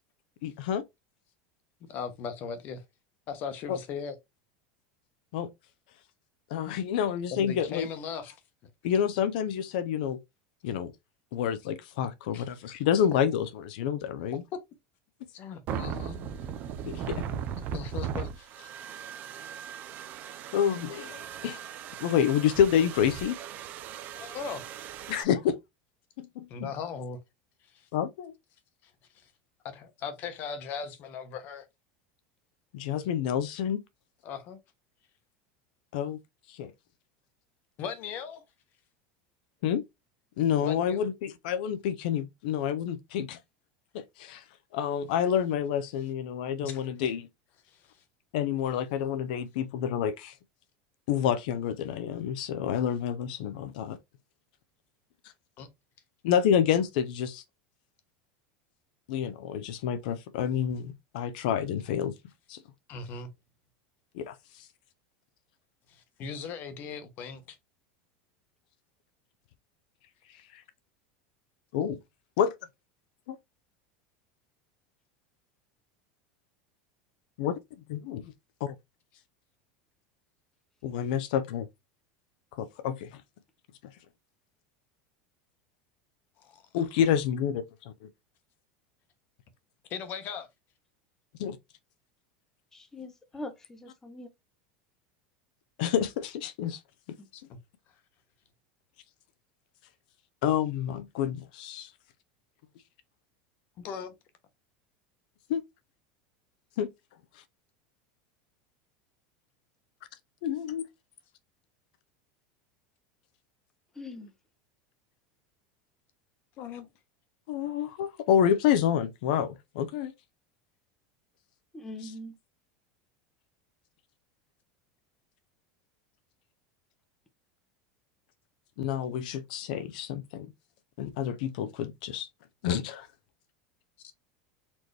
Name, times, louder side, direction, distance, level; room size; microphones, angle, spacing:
voice 1, 0.4-0.8 3.7-3.8 5.3-5.5 6.5-7.9 8.8-10.2 10.6-10.9 11.3-14.4 16.9-17.2 20.5-21.6 22.0-23.3 25.1-25.6 26.2-26.7 27.9-28.3 32.7-33.8 35.9-36.2 36.5-36.7 39.6-39.8 40.4-43.4 43.9-44.4 44.7-47.3 48.3-50.3 51.1-54.0 56.2-57.4 59.1-62.1 62.5-62.6 64.1-64.7 70.5-70.6 71.7-72.0 72.4-72.5 73.3-73.4 77.4-77.6 77.9-78.2 78.6-78.7 80.8-81.7 82.5-83.1 86.7-87.6 88.0-88.1 91.4-91.6 95.8-96.8 100.4-101.9 105.5-105.6 106.8-106.9 110.4-110.8 117.5-120.1 128.8-130.5 131.0-132.3 132.6-133.1, left 9 dB, 70° left, 0.6 m, -28 dB
voice 2, 1.9-2.8 3.3-4.1 7.3-8.3 12.3-12.5 15.3-16.2 17.7-18.7 24.1-24.6 26.5-27.2 29.6-31.6 34.2-34.6 37.8-38.4 40.6-41.1 46.6-46.8 55.6-55.7 62.9-63.3 65.9-67.6 86.4-86.6 89.9-90.5 97.3-97.6 103.8-104.1 116.6-116.9, left 6 dB, 40° left, 1.0 m, -38 dB
sound 1, 15.7-25.2, right 8 dB, 40° right, 0.6 m, -38 dB
voice 3, 92.7-94.3 97.2-97.3 113.9-114.3 121.7-122.4, left 1 dB, 10° left, 0.7 m, -42 dB
4.3 x 2.9 x 3.3 m
supercardioid pair, 150°, 5 cm